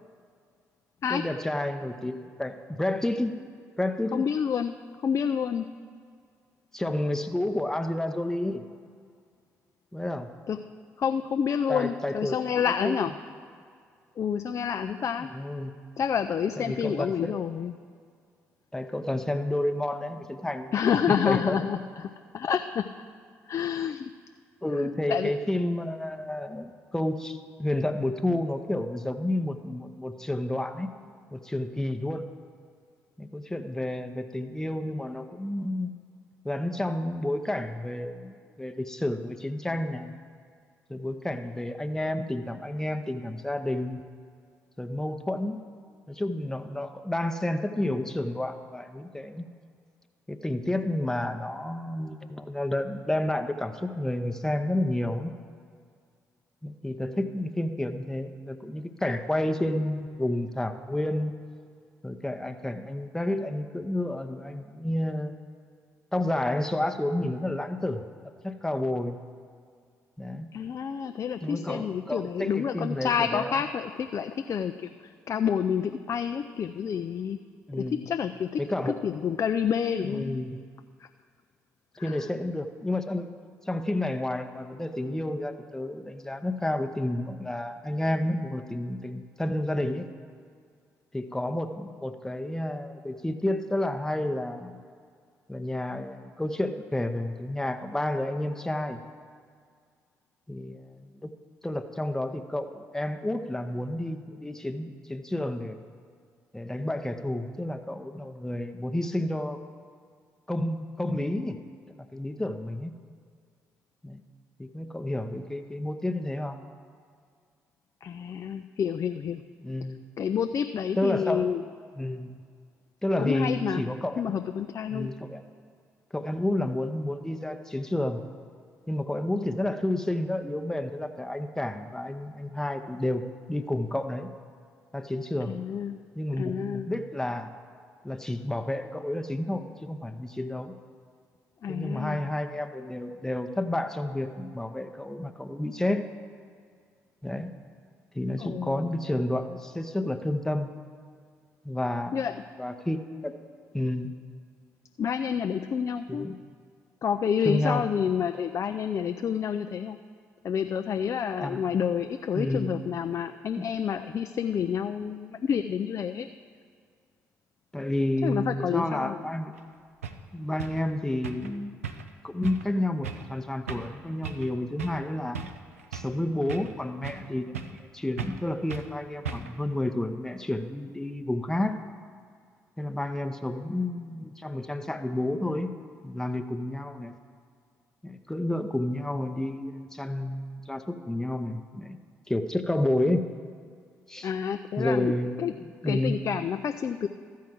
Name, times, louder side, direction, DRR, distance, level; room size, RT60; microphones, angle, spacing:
voice 1, 1.1-3.3 3.8-4.2 6.7-8.6 9.9-10.3 11.7-13.0 15.3-15.8 16.6-17.3 18.7-20.7 21.1-21.6 24.6-31.0 31.3-32.3 33.2-35.9 36.4-40.1 40.9-44.0 44.8-45.6 46.1-49.5 50.3-55.3 56.6-61.3 62.0-65.3 66.1-68.0 68.4-69.2 70.2-70.5 71.4-73.5 77.7-78.1 78.6-79.0 80.0-80.6 82.0-83.3 83.7-90.1 91.1-94.8 95.5-99.0 100.5-101.3 101.6-105.8 106.5-109.6 110.5-111.6 111.9-112.9 114.0-114.2 114.6-116.6 119.6-120.0 121.0-121.5 122.0-122.4 123.0-124.4 124.9-125.4 126.1-128.2 128.9-133.2 133.5-134.3 134.9-135.5 136.1-137.5 138.0-140.7 141.7-146.1 147.2-147.5 148.1-150.7 151.6-152.3 152.6-153.3 153.7-154.1 156.1-156.4 157.4-157.9 161.4-161.6 162.3-162.8 163.6-163.7 167.7-169.5 170.3-172.0 172.2-175.4 175.9-181.8 182.8-185.7 186.0-187.2 188.0-192.0 192.3-193.2 194.1-194.3 194.8-196.2, left 1 dB, 5° left, 7 dB, 0.7 m, -30 dB
voice 2, 4.1-4.7 5.0-5.7 10.5-10.6 11.0-13.1 14.2-15.3 16.0-17.7 20.7-22.9 23.5-24.1 25.1-25.3 70.5-74.9 75.3-77.4 77.7-78.6 78.9-80.5 82.0-82.2 118.0-119.4 120.2-121.6 123.2-123.8 124.2-125.1 135.5-136.0 136.4-136.9 141.6-142.3 148.4-148.8 152.1-152.3 155.0-156.3 157.0-160.0 160.4-166.3 168.2-169.2 194.2-195.1 195.4-195.5 195.8-197.1, left 7 dB, 40° left, 7 dB, 0.4 m, -28 dB
sound 1, 169.6-169.7 170.0-170.2 170.6-170.8 171.2-171.5 171.8-172.2 172.4-172.7 173.0-173.3 173.7-174.0 174.2-174.5 174.8-175.0 175.3-176.2 176.5-177.3 177.5-177.9 178.2-178.4 178.7-178.9 179.3-179.6, right 6 dB, 85° right, 0.4 m, -37 dB
13.5 x 4.7 x 7.6 m, 2.1 s
figure-of-eight pair, 40°, 8 cm